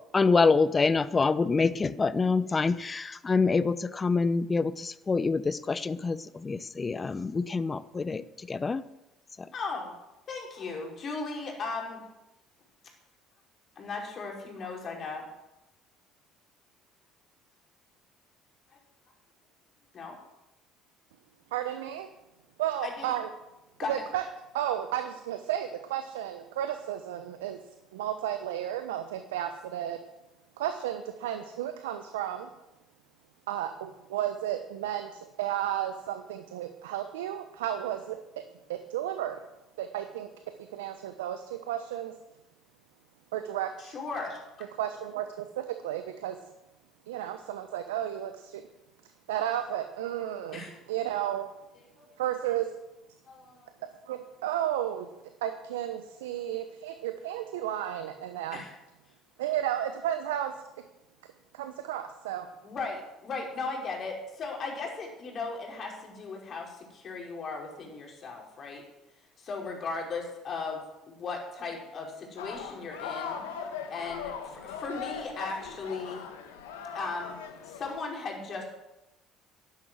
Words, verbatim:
unwell all day and I thought I wouldn't make it, but no, I'm fine. I'm able to come and be able to support you with this question because obviously um, we came up with it together. So. Oh, thank you. Julie, um, I'm not sure if you know Zainab. No? Pardon me? Well, I didn't, um, go ahead. Oh, I was just going to say, the question, criticism is multi-layered, multifaceted. Question depends who it comes from. Uh, was it meant as something to help you? How was it, it, it delivered? But I think if you can answer those two questions or direct sure. the question more specifically, because, you know, someone's like, oh, you look stupid. That outfit, mm, you know, versus, oh, I can see your panty line in that. You know, it depends how it's, it comes across, so. Right, right, no, I get it. So I guess it, you know, it has to do with how secure you are within yourself, right? So regardless of what type of situation you're in, and for me, actually, um, someone had just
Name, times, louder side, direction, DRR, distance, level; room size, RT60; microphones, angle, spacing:
voice 1, 0.1-8.8 9.4-9.5, left 4 dB, 30° left, 16 dB, 0.9 m, -26 dB
voice 2, 9.5-10.0 10.3-12.0 13.8-15.3 18.7-18.8 19.9-20.1 22.8-23.1 23.8-24.0 43.8-44.4 50.5-50.8 52.0-52.1 53.3-53.7 58.5-58.8 62.6-68.8 69.4-73.4 73.9-76.2 76.9-78.6, left 4 dB, 45° left, 0 dB, 5.3 m, -37 dB
voice 3, 21.5-22.1 22.6-23.3 23.9-24.3 24.5-27.6 27.9-30.0 30.6-32.5 33.5-38.2 38.7-39.4 39.8-40.3 40.6-42.1 43.3-43.9 44.8-46.4 47.1-48.6 49.3-51.5 52.2-52.7 54.1-55.1 55.4-58.6 59.4-60.6 61.5-62.5, right 11 dB, 80° right, 8 dB, 1.0 m, -33 dB
sound 1, 72.4-78.0, left 7 dB, 80° left, 1.7 m, -40 dB
12.0 x 11.0 x 7.7 m, 0.95 s
hypercardioid pair, 60°, 0 cm